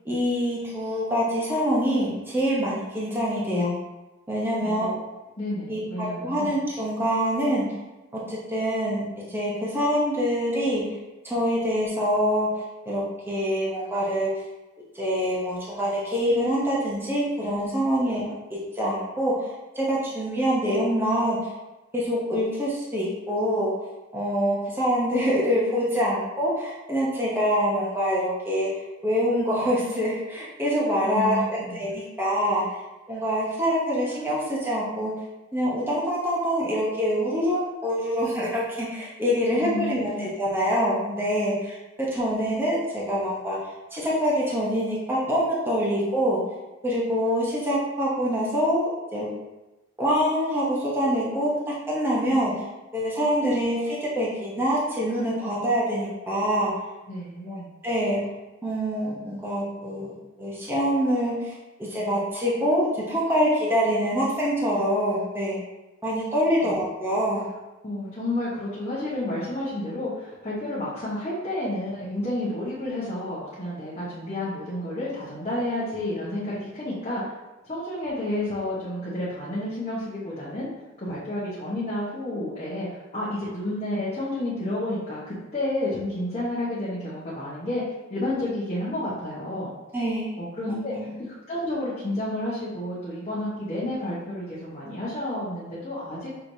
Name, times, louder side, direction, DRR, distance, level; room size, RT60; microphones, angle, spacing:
voice 1, 0.0-3.7 4.3-4.9 5.7-7.7 8.1-10.8 11.2-14.3 14.9-18.2 18.5-21.4 21.9-23.7 24.1-28.7 29.0-32.8 33.1-35.1 35.5-43.6 43.9-46.4 46.8-49.3 50.0-51.5 51.9-52.5 52.9-56.7 57.5-57.6 57.8-58.2 58.6-60.1 60.4-61.5 61.8-65.6 66.0-67.5 89.9-90.4 90.7-91.1, equal, 10° right, -6 dB, 0.9 m, -25 dB
voice 2, 4.6-5.0 5.4-6.6 31.1-31.9 39.5-40.3 57.1-57.7 66.6-66.7 67.8-77.2 77.7-80.7 81.0-87.8 88.1-89.7 90.4-90.9 91.2-96.3, left 1 dB, 35° left, -10 dB, 1.0 m, -30 dB
5.8 x 3.2 x 2.7 m, 1.1 s
head